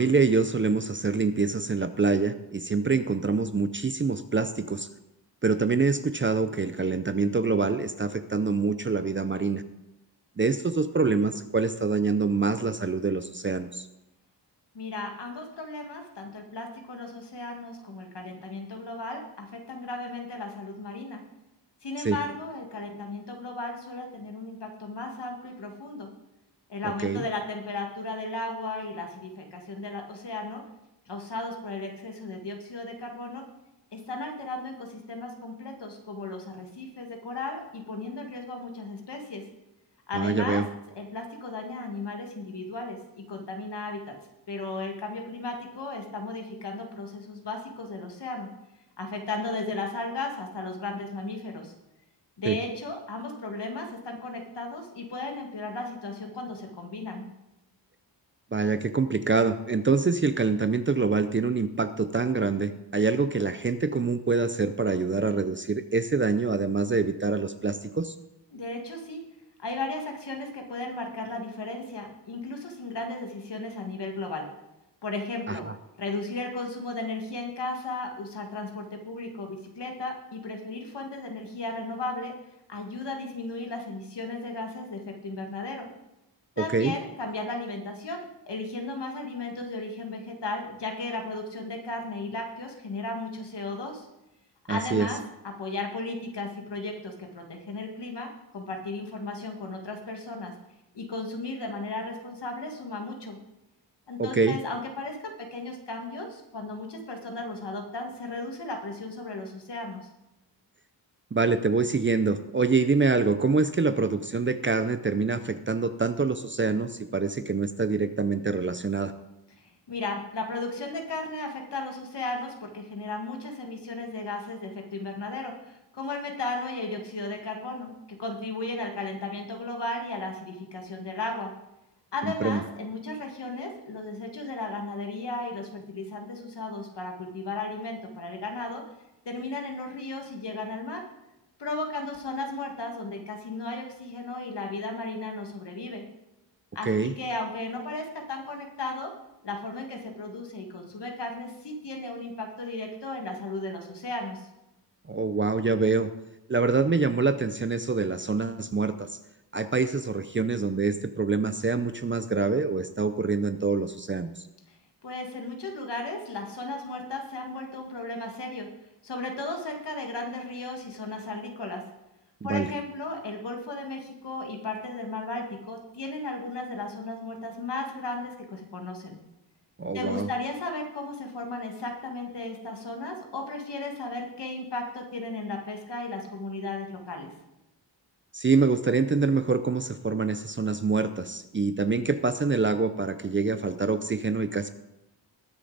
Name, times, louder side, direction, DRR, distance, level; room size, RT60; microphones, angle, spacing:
voice 1, 0.0-4.9 5.4-9.6 10.4-13.9 22.0-22.2 26.8-27.2 40.1-40.7 52.4-52.6 58.5-68.1 75.5-75.7 86.6-86.9 94.7-95.1 104.2-104.6 111.3-119.1 132.4-132.6 146.9-147.1 155.1-156.1 156.5-159.2 159.5-164.3 172.4-172.7 179.8-180.3 188.3-194.7, right 4 dB, 30° right, 11 dB, 0.5 m, -25 dB
voice 2, 14.7-21.2 21.8-26.1 26.7-30.6 31.1-33.4 33.9-39.4 40.1-40.6 40.9-44.0 44.5-48.5 49.0-51.7 52.4-57.2 68.5-69.2 69.6-74.5 75.0-75.7 76.0-82.3 82.7-85.9 86.6-94.1 94.7-95.2 95.6-100.5 100.9-103.4 104.1-110.1 119.6-131.5 132.1-138.8 139.3-141.0 141.6-146.0 146.8-149.1 149.4-154.4 165.0-168.7 169.0-171.8 172.4-179.2 179.9-187.3, left 2 dB, 65° left, 3 dB, 2.0 m, -35 dB
20.5 x 6.8 x 4.0 m, 0.91 s
wide cardioid pair, 155°, 44 cm